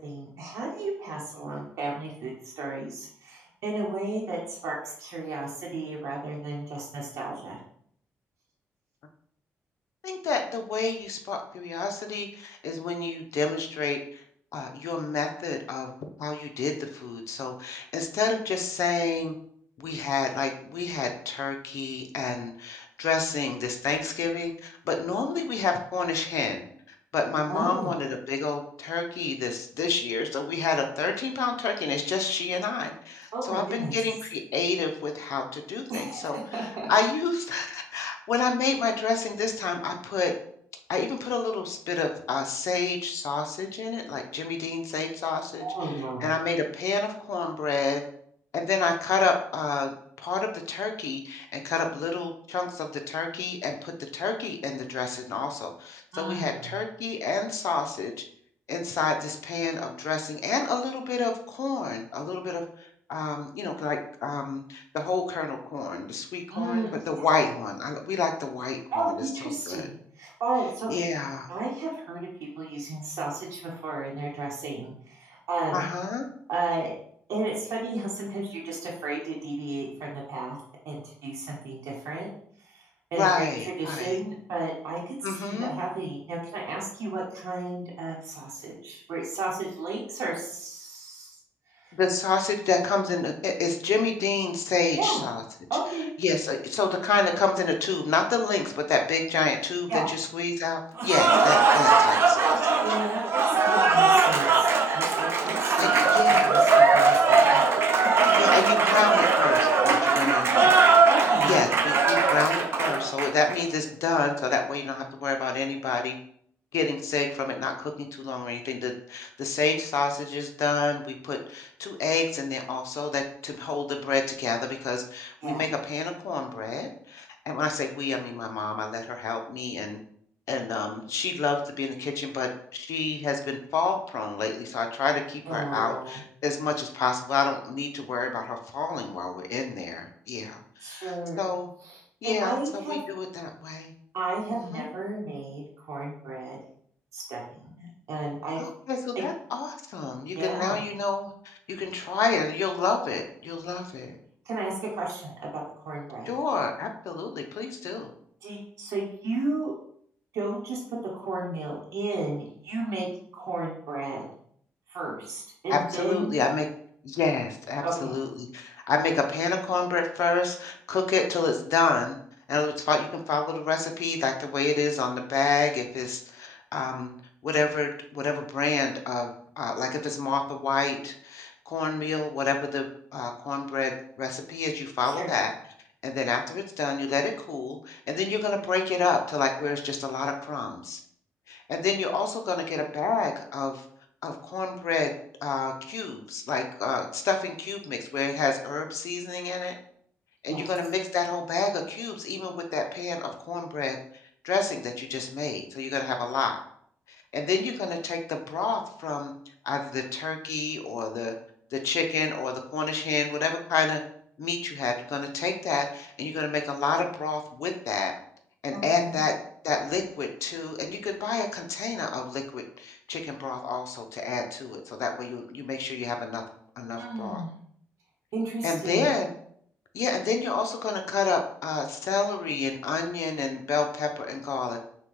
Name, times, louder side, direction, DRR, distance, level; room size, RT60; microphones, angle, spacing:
voice 1, 0.0-7.6 27.5-28.0 33.3-34.0 35.9-36.9 45.6-46.3 56.1-56.7 66.5-66.9 67.2-67.5 68.9-71.0 71.5-75.8 76.5-76.9 77.3-80.6 80.8-82.3 82.7-82.8 83.1-91.4 91.8-91.9 95.0-95.2 95.7-96.1 99.9-100.1 102.8-107.6 109.8-110.8 111.0-111.6 125.4-125.7 135.5-136.2 140.8-141.4 141.8-143.0 144.1-146.6 147.1-148.6 150.3-150.8 154.5-156.3 158.4-159.7 160.3-160.8 161.1-163.1 163.3-164.2 164.9-166.3 167.8-168.2 185.0-185.3 200.5-200.6 218.7-219.2 226.9-227.5 228.3-229.1, right 2 dB, 90° right, -2 dB, 0.9 m, -33 dB
voice 2, 10.0-14.2 14.5-15.9 16.2-19.3 19.8-26.7 27.1-40.3 40.9-48.0 48.5-58.1 58.7-69.9 70.9-71.5 75.7-76.3 83.1-84.2 85.2-85.7 91.9-95.4 96.2-103.0 105.8-106.5 108.3-110.5 111.4-116.2 116.7-130.0 130.5-141.7 142.2-143.9 144.7-144.9 148.6-154.2 156.2-158.1 165.7-166.7 167.0-172.2 172.5-177.1 177.4-182.9 183.1-185.5 186.0-191.0 191.5-193.8 194.2-195.1 195.4-199.7 200.4-204.0 204.4-206.6 207.3-209.3 209.6-211.3 211.7-214.0 214.4-218.1 218.6-219.3 219.6-226.4 226.8-227.4 228.6-229.3 229.9-234.8, left 5 dB, 80° left, 6 dB, 0.6 m, -29 dB
Cheering / Applause, 101.0-113.6, right 4 dB, 55° right, 0.5 m, -20 dB
5.6 x 2.2 x 3.1 m, 0.63 s
cardioid pair, 90°, 5 cm